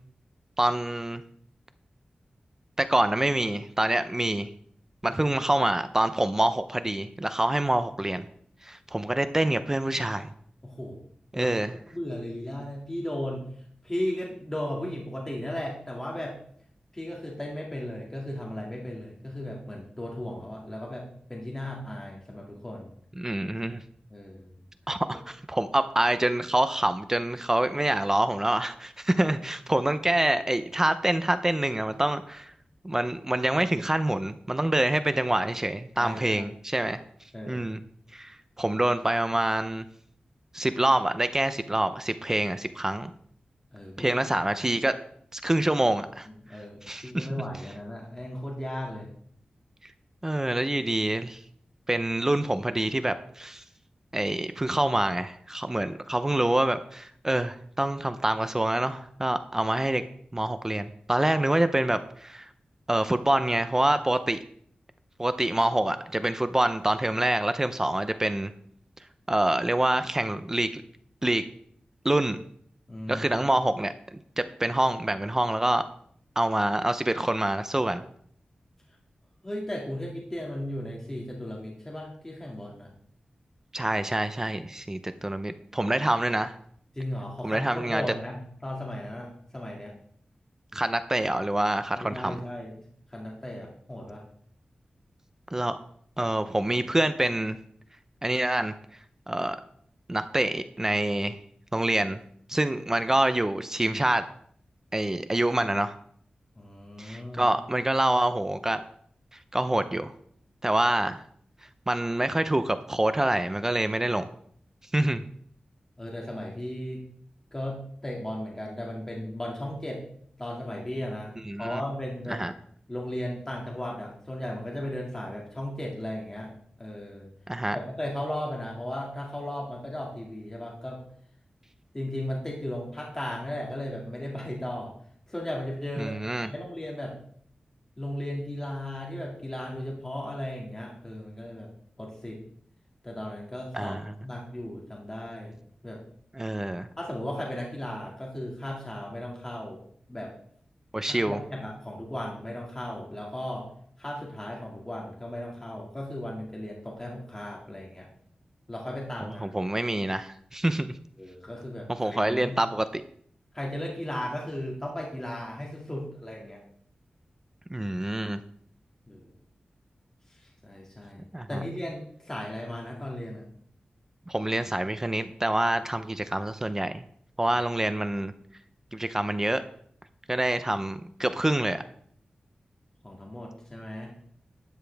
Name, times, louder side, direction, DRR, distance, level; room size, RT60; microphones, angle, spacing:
voice 1, 0.6-1.2 2.8-4.5 5.0-8.3 8.6-10.3 11.3-11.7 23.2-23.8 24.9-32.5 32.8-37.0 37.5-37.8 38.1-39.8 40.5-43.1 44.0-45.0 45.3-46.3 46.9-47.3 50.2-51.4 51.9-53.6 54.1-60.0 60.3-62.5 62.9-64.4 65.2-68.5 69.3-70.8 71.2-71.4 72.0-72.4 73.1-73.9 74.6-75.8 76.4-78.0 83.7-86.5 87.4-88.0 90.7-92.3 95.5-95.8 96.2-97.6 98.2-98.7 99.3-99.6 100.1-101.4 101.7-102.2 102.5-104.2 104.9-105.9 107.0-108.8 109.5-110.1 110.6-111.2 111.9-114.3 114.9-115.2 121.5-121.8 122.3-122.5 127.5-127.8 136.0-136.5 143.7-144.1 146.3-146.9 150.9-151.4 159.2-160.9 161.9-163.0 167.7-168.4 171.3-171.6 174.3-177.0 177.4-178.3 178.9-179.6 180.3-181.8, right 1 dB, 15° right, 10 dB, 0.6 m, -26 dB
voice 2, 10.6-11.0 11.3-13.5 13.8-16.4 16.9-22.9 24.1-24.5 35.9-36.5 37.3-37.7 43.7-44.2 46.4-49.0 72.9-73.3 79.4-82.9 86.0-86.1 86.9-89.9 91.9-92.8 93.1-94.2 106.6-107.5 116.0-117.0 117.5-120.0 120.4-122.4 122.9-126.5 126.8-127.3 127.7-131.0 131.9-134.9 135.3-137.2 138.0-141.7 142.0-142.4 143.0-144.0 144.2-145.5 145.8-146.0 147.0-149.8 150.1-150.3 151.0-153.7 154.0-158.1 158.7-159.5 161.2-162.6 163.5-166.6 169.1-169.2 170.3-173.4 183.0-184.1, left 1 dB, 20° left, -2 dB, 2.2 m, -36 dB
13.0 x 9.1 x 3.4 m, 0.62 s
wide cardioid pair, 120°, 3 cm